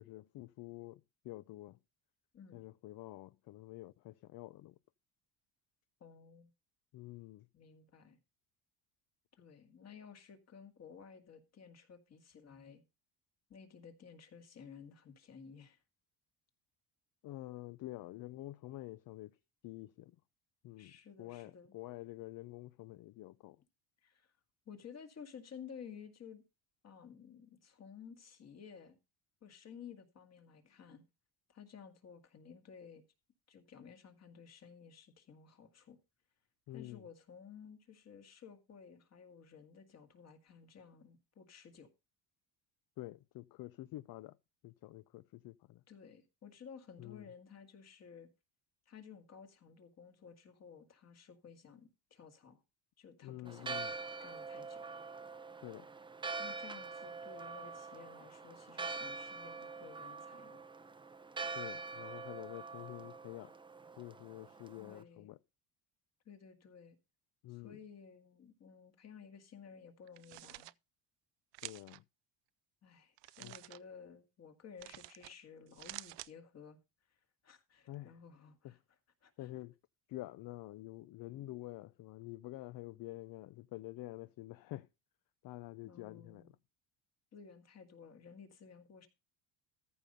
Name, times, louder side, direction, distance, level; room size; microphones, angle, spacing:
voice 1, 0.0-1.8 2.5-4.8 6.9-7.5 17.2-20.2 20.6-20.9 21.2-23.6 36.7-37.1 43.0-44.4 44.6-45.8 47.0-47.3 53.2-53.9 55.6-55.9 61.5-63.5 64.0-65.4 67.4-67.8 71.6-72.0 73.4-73.6 77.9-78.2 78.6-78.8 79.4-79.8 80.1-84.9 85.4-86.5, left 17 dB, 55° left, 0.5 m, -48 dB
voice 2, 6.0-6.5 7.5-8.2 9.4-12.8 13.5-15.8 20.8-21.7 24.0-24.3 24.7-26.4 26.8-29.0 29.4-31.0 31.5-33.0 33.5-36.0 36.7-41.9 45.9-48.3 48.9-52.6 53.0-53.8 54.2-54.9 56.4-60.6 64.8-65.3 66.3-67.0 67.5-70.7 72.8-76.8 77.4-78.8 79.2-79.5 85.8-86.5 87.3-89.1, left 6 dB, 35° left, 2.0 m, -55 dB
Church bell, 53.5-65.0, right 4 dB, 10° right, 0.6 m, -45 dB
sound 1, 70.1-70.7 71.5-72.0 73.2-73.8 74.8-75.3 75.7-76.3, right 21 dB, 85° right, 0.6 m, -49 dB
14.0 x 5.2 x 5.4 m
cardioid pair, 140°, 43 cm